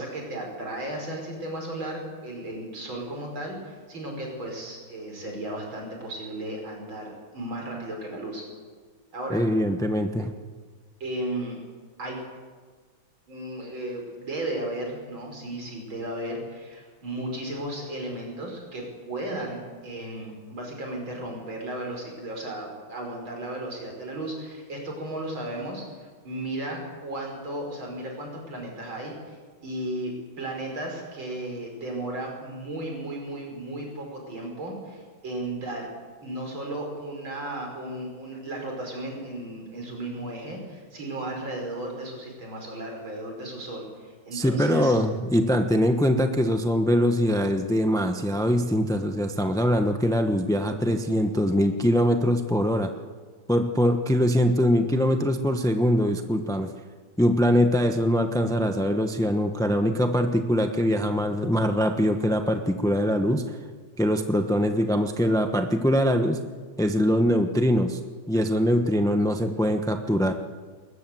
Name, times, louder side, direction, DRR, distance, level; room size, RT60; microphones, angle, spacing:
voice 1, 0.0-8.4 9.1-9.4 11.0-11.6 12.0-12.2 13.3-25.8 26.2-29.4 29.6-35.9 36.2-44.9, right 1 dB, 75° right, 1 dB, 6.4 m, -35 dB
voice 2, 9.3-10.3 44.3-52.9 53.5-56.7 57.2-63.6 64.0-66.4 66.8-68.0 68.3-70.3, equal, 5° left, 6 dB, 0.6 m, -23 dB
21.0 x 20.5 x 7.8 m, 1.5 s
omnidirectional pair, 2.2 m